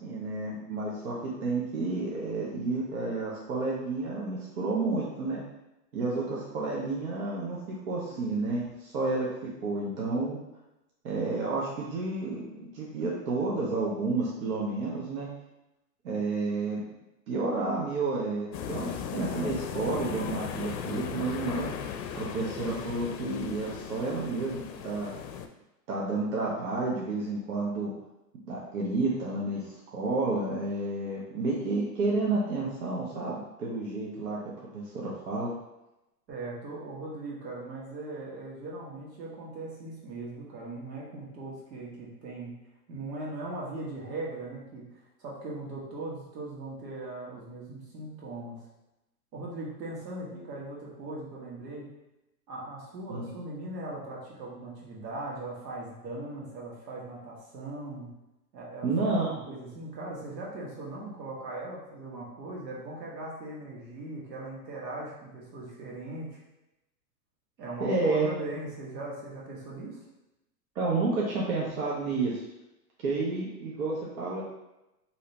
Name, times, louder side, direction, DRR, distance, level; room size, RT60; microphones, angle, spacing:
voice 1, 0.0-5.4 5.9-9.3 9.6-10.4 11.0-15.3 16.0-16.8 17.3-21.7 22.1-25.1 25.9-27.9 28.5-34.4 34.7-35.5 53.1-53.2 58.8-59.4 67.8-68.3 70.8-72.4 73.0-74.4, right 3 dB, 55° right, -5 dB, 0.8 m, -30 dB
sound 1, 18.5-25.5, left 8 dB, 80° left, 0.5 m, -37 dB
voice 2, 36.3-42.5 42.9-44.8 45.2-48.6 49.3-51.8 52.5-58.1 58.5-66.4 67.6-70.0, right 2 dB, 80° right, -4 dB, 1.4 m, -39 dB
3.1 x 2.8 x 2.8 m, 0.93 s
hypercardioid pair, 155°, 50 cm